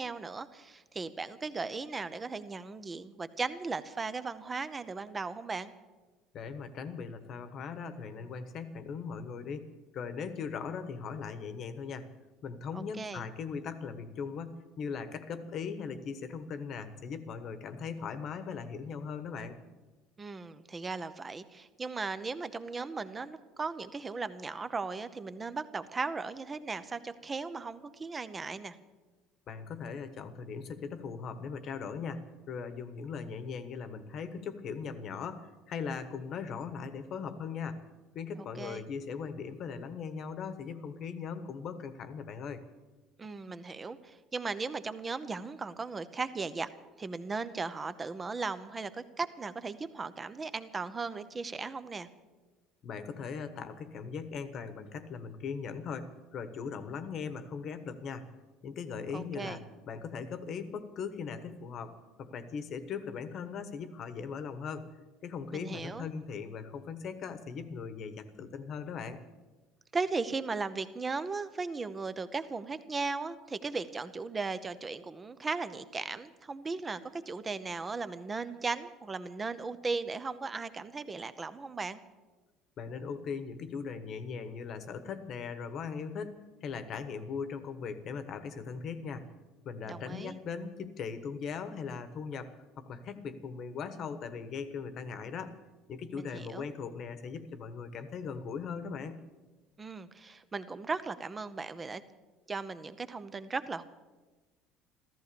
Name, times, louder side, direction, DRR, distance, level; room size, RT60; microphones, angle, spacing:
voice 1, 0.0-5.7 12.7-13.2 20.2-28.8 38.4-38.8 43.2-46.7 47.0-52.1 59.1-59.6 65.5-66.1 69.9-82.0 89.8-90.4 96.1-96.7 99.8-102.0 102.5-103.8, right 4 dB, 20° right, 13 dB, 0.8 m, -37 dB
voice 2, 6.3-12.1 12.4-19.6 29.5-37.8 38.1-42.6 52.8-58.3 58.6-64.9 65.2-69.2 82.8-89.3 89.6-92.5 92.8-95.5 95.9-99.2, left 6 dB, 45° left, 11 dB, 1.2 m, -39 dB
14.5 x 14.0 x 6.9 m, 1.3 s
cardioid pair, 140°, 0 cm